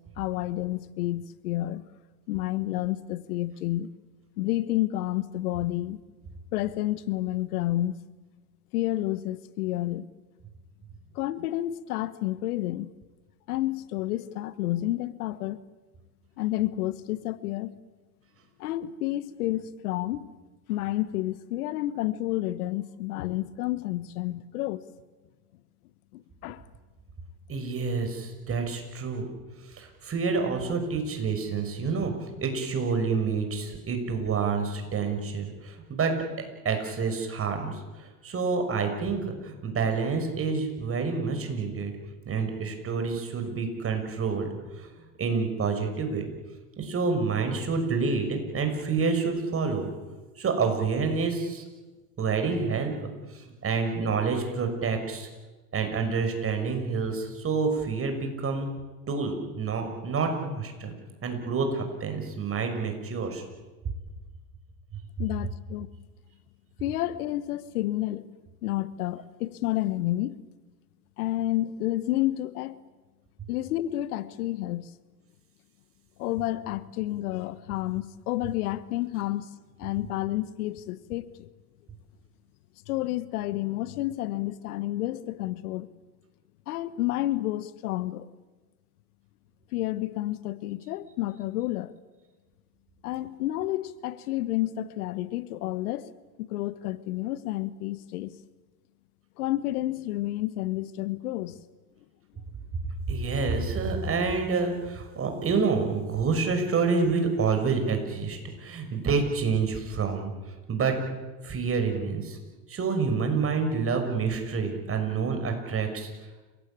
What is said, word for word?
Avoidance feeds fear. Mind learns the safety. Breathing calms the body. Present moment grounds. Fear loses fuel. Confidence starts increasing. And stories start losing their power. And then ghosts disappear. And peace feels strong. Mind feels clear and control returns. Balance comes and strength grows. Yes, that's true. Fear also teach lessons, you know, it surely meets, it warns danger, but excess harms. So I think balance is very much needed and stories should be controlled in positive way. So mind should lead and fear should follow. So awareness very help and knowledge protects and understanding heals. So fear become tool, no, not master, and growth happens. Mind matures. That's true. Fear is a signal, not uh, it's not an enemy. And listening to it, listening to it actually helps. Overacting uh, harms, overreacting harms, and balance keeps us safety. Stories guide emotions, and understanding builds the control. And mind grows stronger. Fear becomes the teacher, not a ruler. And knowledge actually brings the clarity to all this. Growth continues and peace stays. Confidence remains and wisdom grows. Yes, uh, and uh, uh, you know, ghost stories will always exist. They change from, but fear remains. So human mind love mystery. Unknown attracts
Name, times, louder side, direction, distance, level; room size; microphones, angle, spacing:
voice 1, 0.2-1.8 2.3-3.9 4.4-6.0 6.5-7.9 8.7-10.1 11.1-12.9 13.5-15.6 16.4-17.7 18.6-20.3 20.7-24.8 26.1-26.6 65.2-65.9 66.8-68.3 68.6-70.4 71.2-72.8 73.5-74.9 76.2-79.5 79.8-81.5 82.9-85.9 86.7-88.3 89.7-91.9 93.0-96.1 96.4-98.3 99.4-101.6, left 15 dB, 70° left, 1.3 m, -30 dB
voice 2, 27.5-29.3 29.6-32.1 32.4-36.1 36.6-41.9 42.3-44.5 44.8-44.9 45.2-46.3 46.8-49.9 50.4-51.6 52.2-55.3 55.7-58.7 59.1-61.0 61.2-63.4 103.1-110.3 110.7-110.9 111.4-112.4 112.7-116.1, right 5 dB, 30° right, 6.3 m, -28 dB
29.5 x 17.5 x 8.9 m
hypercardioid pair, 95°, 46 cm